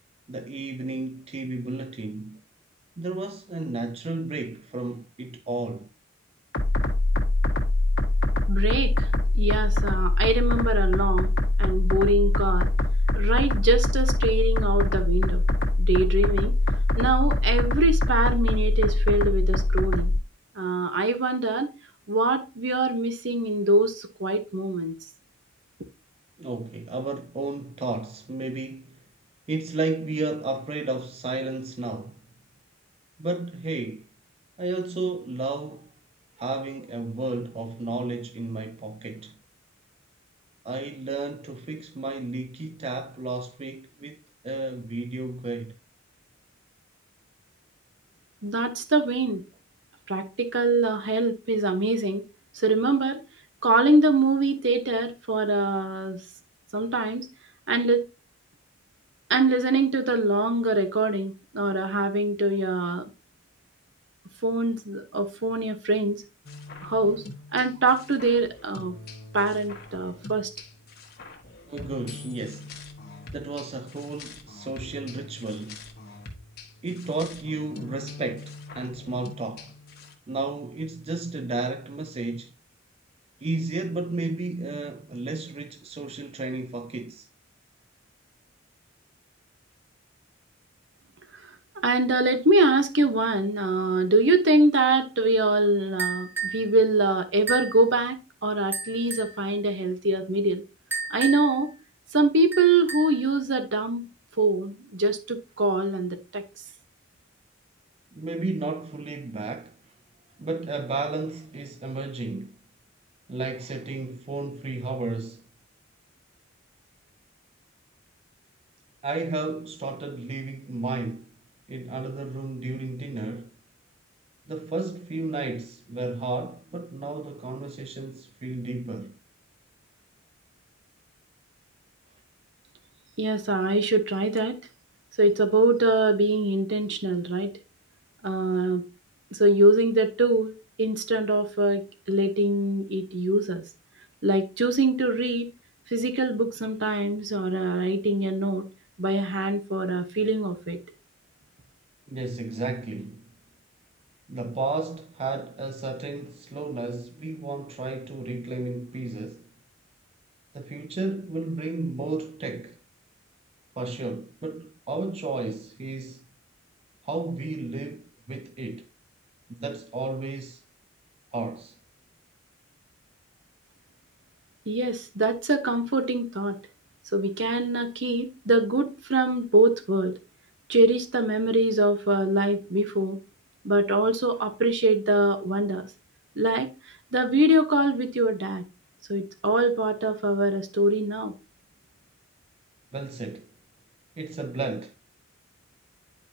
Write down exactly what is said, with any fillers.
the evening T V bulletin, there was a natural break from it all. Break. Yes, uh, I remember a long and boring car ride just uh, staring out the window, daydreaming. Now every spare minute is filled with the scrolling. Uh, I wonder what we are missing in those quiet moments. Okay, our own thoughts. Maybe it's like we are afraid of silence now. But hey, I also love having a world of knowledge in my pocket. I learned to fix my leaky tap last week with a video guide. That's the vein. Practical uh, help is amazing. So remember calling the movie theater for uh, s- sometimes and and listening to the long recording or uh, having to your phones or phone your friends house and talk to their uh, parent uh, first. Good, yes. That was a whole social ritual. It taught you respect and small talk. Now it's just a direct message, easier but maybe a less rich social training for kids. And uh, let me ask you one: uh, do you think that we all uh, we will uh, ever go back, or at least uh, find a healthier middle? I know some people who use a dumb phone just to call and the text. Maybe not fully back, but a balance is emerging, like setting phone free hours. I have started leaving mine in another room during dinner. The first few nights were hard, but now the conversations feel deeper. Yes, I should try that. So it's about uh, being intentional, right? Uh, so using the tool instead of uh, letting it use us, like choosing to read physical books sometimes or uh, writing a note by hand for a feeling of it. Yes, exactly. The past had a certain slowness we won't try to reclaim in pieces. The future will bring more tech for sure, but our choice is how we live with it. That's always ours. Yes, that's a comforting thought. So we can uh, keep the good from both worlds, cherish the memories of uh, life before, but also appreciate the wonders, like the video call with your dad. So it's all part of our uh, story now. Well said. It's a blend.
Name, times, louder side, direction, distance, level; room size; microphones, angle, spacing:
voice 1, 0.3-2.4 3.0-5.9 26.4-29.0 29.5-32.2 33.2-34.1 34.6-35.9 36.4-39.4 40.6-45.8 71.7-72.7 73.3-75.8 76.8-79.7 80.3-82.5 83.4-87.3 108.1-109.8 110.4-112.6 113.3-115.4 119.0-121.3 121.7-123.5 124.5-129.2 152.1-153.3 154.3-159.5 160.5-162.8 163.8-166.2 167.0-168.9 169.5-170.6 171.3-171.8 192.9-193.5 194.2-195.0, right 3 dB, 30° right, 0.4 m, -32 dB
sound 1, 6.5-20.2, left 2 dB, 65° left, 1.6 m, -22 dB
voice 2, 8.5-9.1 9.3-11.3 11.6-12.7 13.1-15.4 15.8-16.5 17.0-20.1 20.5-21.7 22.1-24.9 48.4-49.4 50.1-52.2 52.5-53.2 53.6-56.2 56.7-57.3 57.7-58.0 59.3-63.1 64.4-66.2 66.8-67.2 67.5-69.0 69.3-70.5 91.8-100.6 101.1-101.7 102.1-104.1 104.4-106.4 133.2-134.6 135.2-137.5 138.2-138.8 139.3-140.5 140.8-143.6 144.2-145.5 145.9-148.6 149.0-150.8 174.7-176.6 177.1-180.1 180.7-183.2 183.6-185.9 186.4-186.7 187.1-188.6 189.1-191.3, right 2 dB, 60° right, 1.1 m, -23 dB
sound 2, 66.4-80.1, left 3 dB, 50° left, 1.3 m, -43 dB
sound 3, 96.0-96.7 97.5-97.8 98.7-99.4 100.9-101.6 102.5-103.2, right 5 dB, 10° right, 1.0 m, -32 dB
9.9 x 5.0 x 2.8 m
head